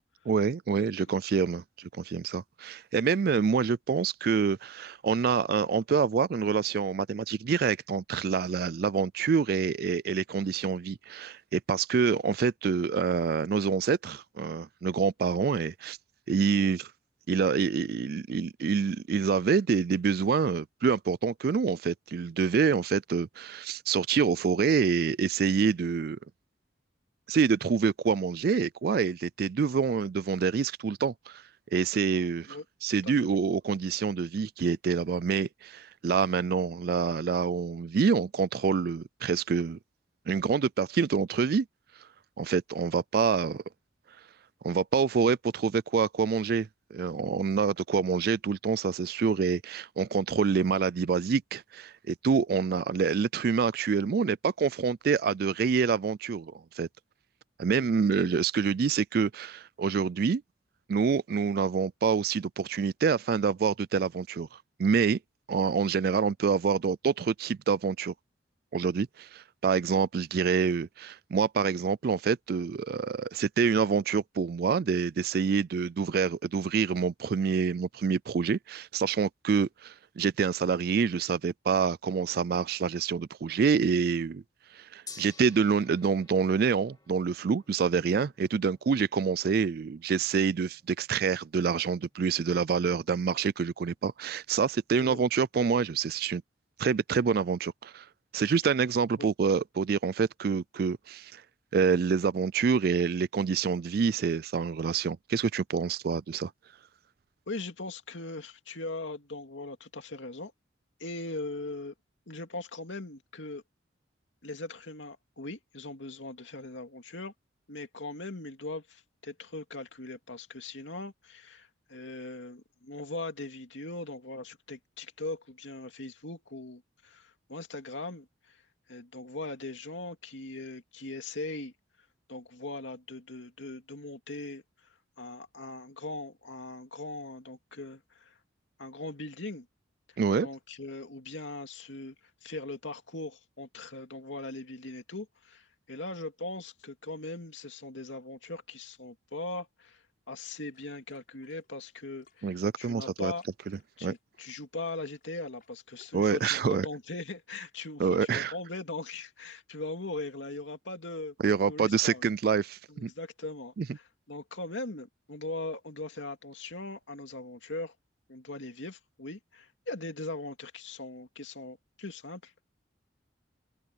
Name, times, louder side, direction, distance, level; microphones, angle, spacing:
voice 1, 0.3-16.0 16.3-16.9 17.3-26.2 27.3-31.4 31.7-39.8 40.3-41.7 42.4-43.6 44.6-56.9 57.6-60.4 60.9-65.2 65.5-68.1 68.7-84.4 84.7-96.4 96.8-98.1 98.3-101.4 101.7-106.5 140.2-140.5 152.4-153.3 154.0-154.1 156.1-156.9 158.0-158.5 161.4-163.1 163.8-163.9, right 6 dB, 55° right, 0.3 m, -27 dB
voice 2, 33.0-33.4 47.9-48.0 57.7-58.3 95.0-95.3 99.2-99.3 107.5-110.5 111.0-111.9 112.3-113.6 114.4-117.3 117.7-128.6 128.9-131.7 132.3-134.6 135.2-138.4 138.8-139.7 140.4-142.1 142.4-153.4 154.0-161.3 161.7-162.3 162.9-167.9 168.3-172.6, left 2 dB, 90° left, 2.4 m, -40 dB
Gong, 85.1-95.3, left 5 dB, 20° left, 1.9 m, -56 dB
sound 1, 150.7-156.7, left 4 dB, 50° left, 7.7 m, -65 dB
head